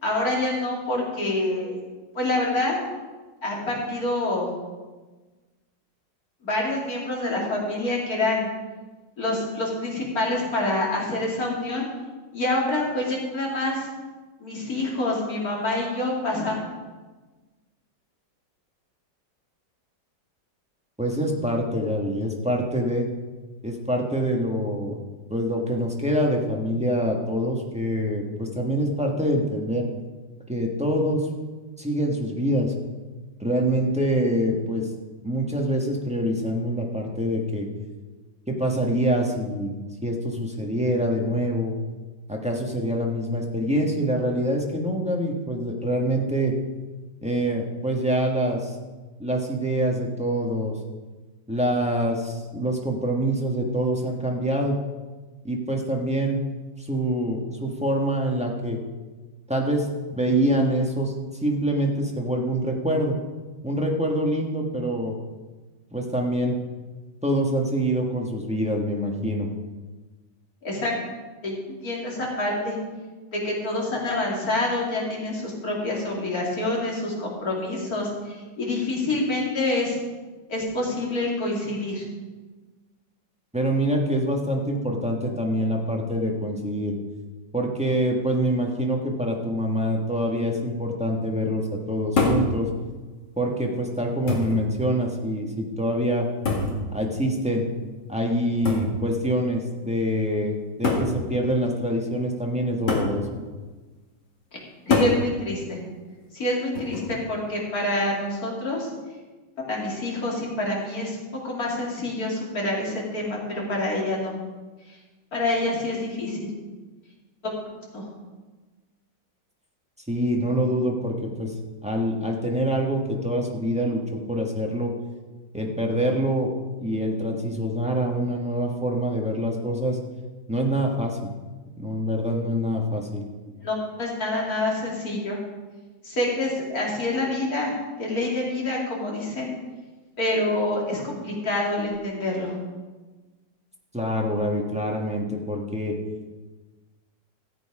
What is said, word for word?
Ahora ya no, porque, pues, la verdad, han partido varios miembros de la familia que eran los los principales para hacer esa unión, y ahora, pues, ya nada más mis hijos, mi mamá y yo pasamos. Pues es parte, Gaby, es parte de, es parte de lo, pues lo que nos queda de familia a todos, que pues también es parte de entender que todos siguen sus vidas. Realmente, pues muchas veces priorizamos la parte de que, ¿qué pasaría si, si esto sucediera de nuevo? ¿Acaso sería la misma experiencia? Y la realidad es que no, Gaby, pues realmente, eh, pues ya las, las ideas de todos, las, los compromisos de todos han cambiado, y pues también su, su forma en la que tal vez veían esos simplemente se vuelve un recuerdo, un recuerdo lindo, pero pues también todos han seguido con sus vidas, me imagino. Exacto, entiendo esa parte de que todos han avanzado, ya tienen sus propias obligaciones, sus compromisos, y difícilmente es, es posible el coincidir. Pero mira que es bastante importante también la parte de coincidir, porque pues me imagino que para tu mamá todavía es importante verlos a todos juntos, porque pues tal como me mencionas, si, si todavía existen, hay cuestiones de, de que se pierden las tradiciones, también es doloroso. Sí, es muy triste, sí es muy triste, porque para nosotros, para mis hijos y para mí es un poco más sencillo superar ese tema, pero para ella no, para ella sí es difícil. No, no. Sí, no lo dudo, porque pues al, al tener algo que toda su vida luchó por hacerlo, el perderlo y el transicionar a una nueva forma de ver las cosas no es nada fácil, no, en verdad no es nada fácil. No, no es nada, nada sencillo. Sé que es, así es la vida, es ley de vida, como dicen, pero es complicado el entenderlo. Claro, Gaby, claramente, porque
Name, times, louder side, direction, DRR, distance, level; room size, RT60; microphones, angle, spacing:
voice 1, 0.0-1.8 2.1-2.8 3.4-4.5 6.4-8.5 9.2-11.9 12.3-13.9 14.4-16.5 70.6-70.9 71.4-71.5 71.8-72.8 73.3-80.0 80.5-82.1 104.9-105.8 106.3-108.9 109.7-111.2 111.4-114.3 115.3-116.5 117.9-118.0 133.6-135.4 136.0-139.5 140.2-142.5, left 2 dB, 50° left, -3 dB, 3.2 m, -27 dB
voice 2, 21.0-23.1 23.6-25.0 25.3-29.9 30.5-31.3 31.8-32.7 33.4-34.9 35.2-37.7 38.5-41.7 42.3-46.5 47.2-48.8 49.2-50.7 51.5-54.8 55.4-56.4 56.8-58.8 59.5-59.9 60.1-61.1 61.4-63.2 63.6-65.1 65.9-66.6 67.2-69.5 83.5-86.9 87.5-92.7 93.4-96.3 96.9-97.6 98.1-103.2 120.1-121.5 121.8-124.9 125.5-126.5 126.8-130.0 130.5-131.3 131.7-133.2 143.9-146.0, equal, 5° right, 0 dB, 1.3 m, -25 dB
sound 1, 92.2-92.5 93.5-93.6 94.3-94.6 96.5-96.8 98.7-98.9 100.0-100.1 100.8-101.1 102.9-103.2 104.9-105.2 106.8-107.1, left 3 dB, 70° left, 2.7 m, -23 dB
14.0 x 8.1 x 4.9 m, 1.3 s
omnidirectional pair, 2.0 m